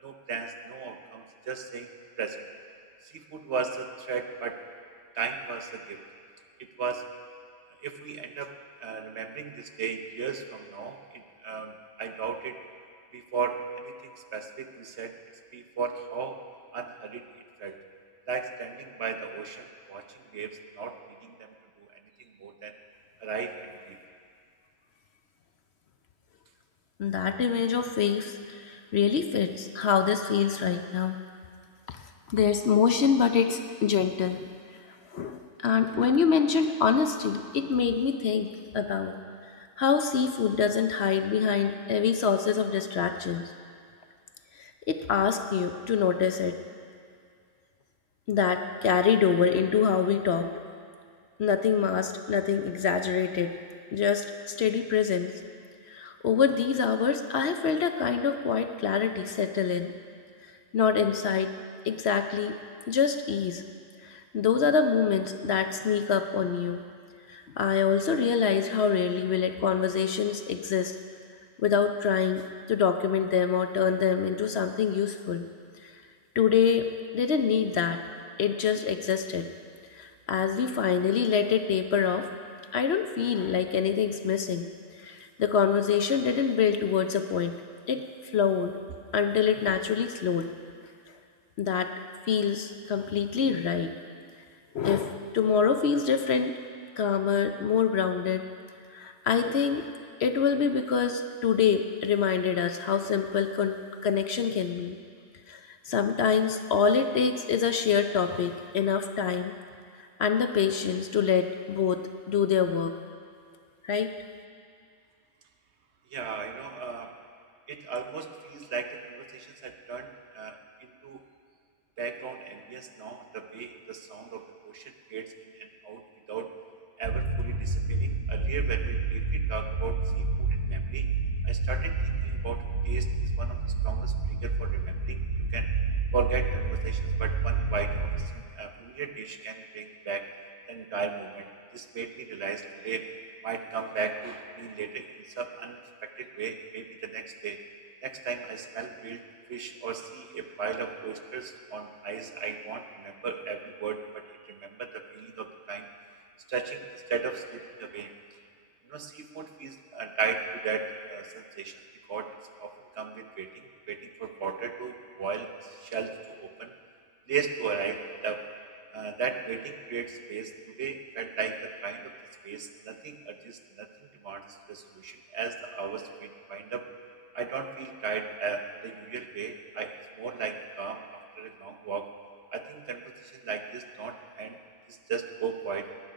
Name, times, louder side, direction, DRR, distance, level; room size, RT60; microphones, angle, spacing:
voice 1, 0.0-1.9 2.2-2.5 3.0-4.6 5.2-6.0 6.8-7.1 7.8-8.5 8.8-12.6 13.1-15.1 15.5-16.4 16.7-17.2 17.6-17.8 18.3-21.9 22.4-22.7 23.2-24.0 116.1-117.2 117.7-121.2 122.0-126.0 126.3-126.5 127.0-131.1 131.4-133.1 133.4-135.7 136.1-140.3 140.7-143.1 143.4-145.1 145.4-147.6 148.0-149.2 149.5-155.9 156.5-158.1 158.9-161.7 162.1-162.3 162.6-166.7 167.3-168.5 168.9-172.1 172.4-173.9 174.2-176.8 177.3-182.1 182.5-184.6 184.9-185.9, right 5 dB, 60° right, 6 dB, 1.0 m, -36 dB
voice 2, 27.0-31.2 31.9-32.0 32.3-34.4 35.1-38.5 38.7-39.1 39.8-43.4 44.6-46.6 48.3-50.5 51.4-53.5 53.9-55.3 55.9-59.9 60.7-61.5 61.8-62.6 62.9-63.6 64.0-66.8 67.3-71.0 71.6-75.4 75.8-75.9 76.4-76.9 77.1-78.0 78.4-79.5 79.9-82.3 82.7-84.7 85.0-87.6 87.9-88.7 89.1-90.5 91.6-91.9 92.3-93.9 94.7-96.6 97.0-98.5 98.9-99.9 100.2-105.0 105.5-105.6 105.9-109.5 110.0-112.9 113.8-114.1, left 7 dB, 60° left, 7 dB, 0.8 m, -25 dB
sound 1, 127.0-138.3, right 3 dB, 80° right, 1.6 m, -29 dB
19.5 x 9.6 x 5.1 m, 2.2 s
omnidirectional pair, 1.4 m